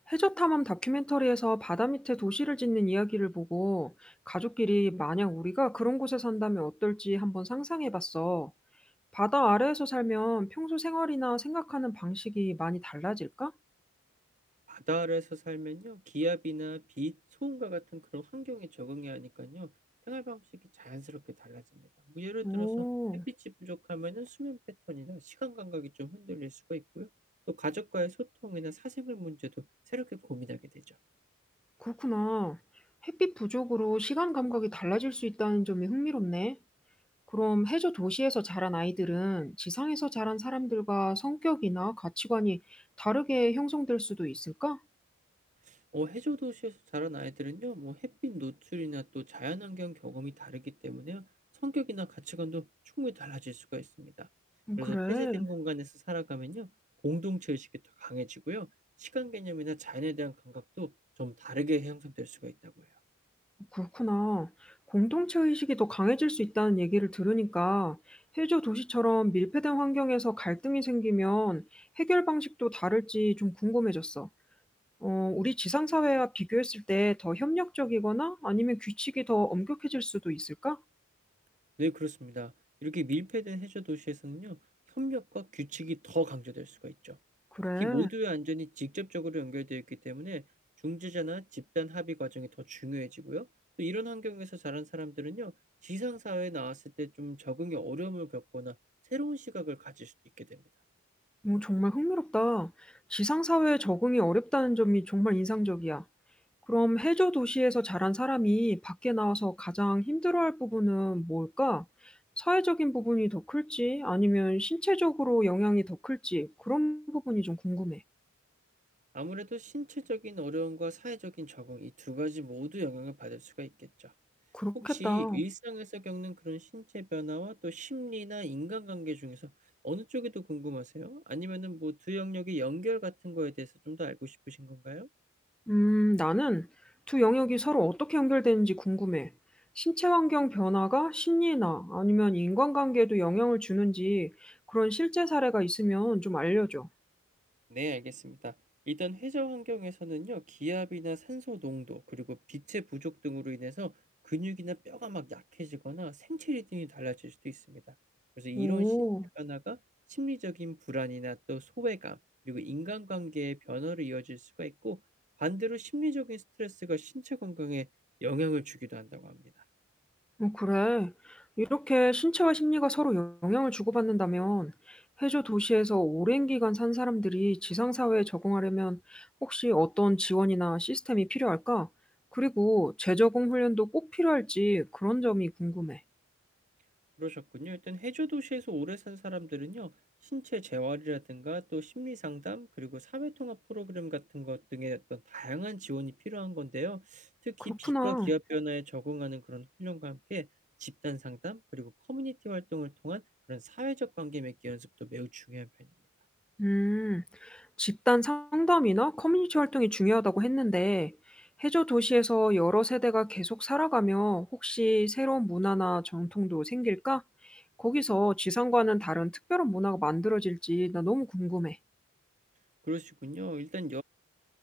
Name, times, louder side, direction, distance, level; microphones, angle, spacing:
voice 1, 0.1-8.5 9.1-13.5 22.4-23.2 31.8-32.6 33.0-36.6 37.3-42.6 43.0-44.8 54.7-55.5 63.7-64.5 64.9-68.0 68.3-71.6 72.0-74.3 75.0-80.8 87.5-88.1 101.4-102.7 103.1-106.0 106.7-111.8 112.4-118.0 124.5-125.4 135.7-136.7 137.1-139.3 139.8-146.9 158.6-159.3 170.4-171.1 171.6-181.9 182.3-186.0 197.7-198.3 206.6-211.2 211.6-217.2 217.5-221.8, equal, 5° left, 1.1 m, -28 dB
voice 2, 14.7-19.7 20.1-20.4 20.8-21.6 22.1-22.9 23.1-24.6 24.9-27.1 27.5-29.7 29.9-30.9 45.9-51.3 51.6-52.7 53.0-54.3 54.8-56.7 57.0-57.7 58.0-58.7 59.0-60.9 61.2-62.8 81.8-82.5 82.8-84.6 85.0-87.2 87.8-90.4 90.8-93.5 93.8-95.5 95.8-98.8 99.1-100.1 100.4-100.6 119.1-124.1 124.7-129.5 129.8-135.1 147.7-148.5 148.9-153.9 154.2-157.8 158.4-159.1 159.4-159.8 160.1-162.2 162.5-165.0 165.4-167.9 168.2-169.4 187.2-189.9 190.3-200.5 200.8-203.2 203.5-205.7 222.8-224.0, right 1 dB, 35° right, 7.7 m, -37 dB
head